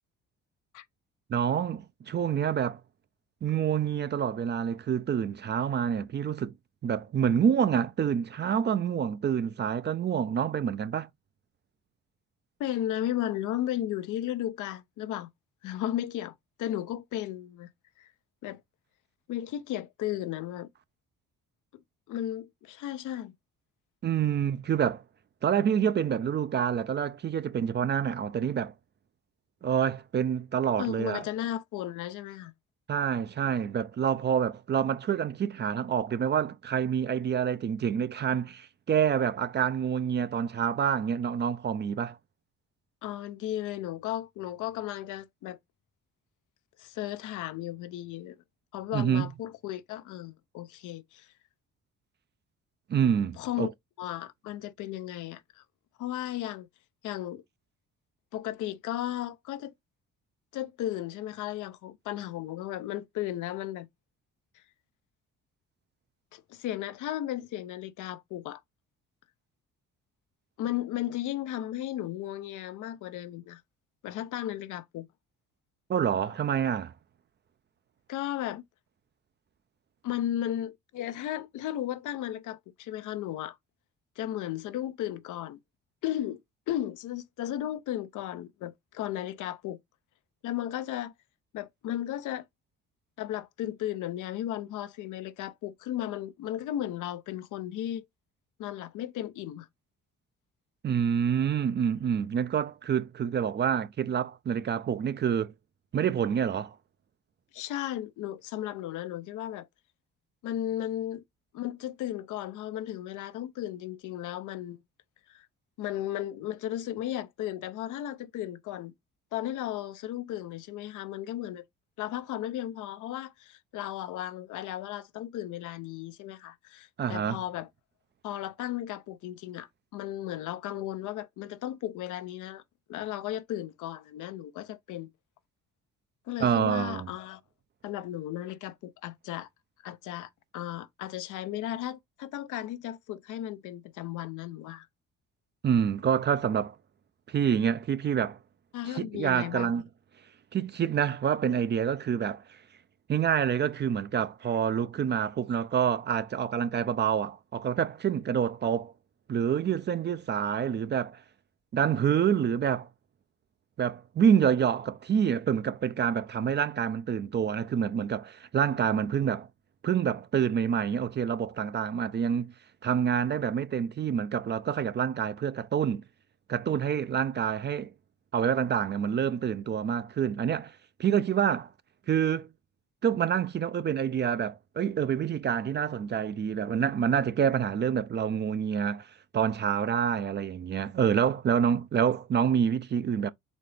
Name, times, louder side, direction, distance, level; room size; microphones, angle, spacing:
voice 1, 1.3-2.8 3.4-6.5 6.8-11.1 24.0-25.0 25.4-28.7 29.6-31.2 32.9-42.2 48.9-49.3 52.9-53.7 75.9-76.9 100.8-105.5 105.9-106.7 127.0-127.4 136.4-137.1 145.6-146.7 147.3-148.4 149.0-149.8 150.5-152.4 153.1-158.9 159.3-161.2 161.7-162.9 163.8-169.5 169.8-172.5 172.8-176.0 176.5-177.9 178.3-180.7 181.0-181.7 182.1-182.5 183.0-189.1 189.3-193.3, right 8 dB, 35° right, 0.4 m, -27 dB
voice 2, 12.6-15.3 15.6-17.7 18.0-18.1 18.4-18.6 19.3-20.7 22.1-23.3 30.8-32.5 43.0-45.6 46.8-48.4 48.7-51.3 53.3-53.7 54.0-55.6 56.0-56.7 57.0-57.4 58.3-59.7 60.5-63.9 66.3-68.6 70.6-73.6 74.0-75.1 76.2-76.3 78.1-78.6 80.0-83.6 84.2-85.6 86.0-86.4 86.7-89.8 90.4-91.1 91.5-92.4 93.2-98.1 98.6-99.7 107.5-109.7 110.4-111.2 111.5-114.8 115.3-115.5 115.8-118.9 119.3-121.6 122.0-127.7 128.2-132.6 132.9-135.1 136.3-137.4 137.8-139.5 139.8-144.9 148.7-149.8, left 12 dB, 80° left, 0.6 m, -35 dB
4.2 x 3.6 x 3.3 m
cardioid pair, 90°, 30 cm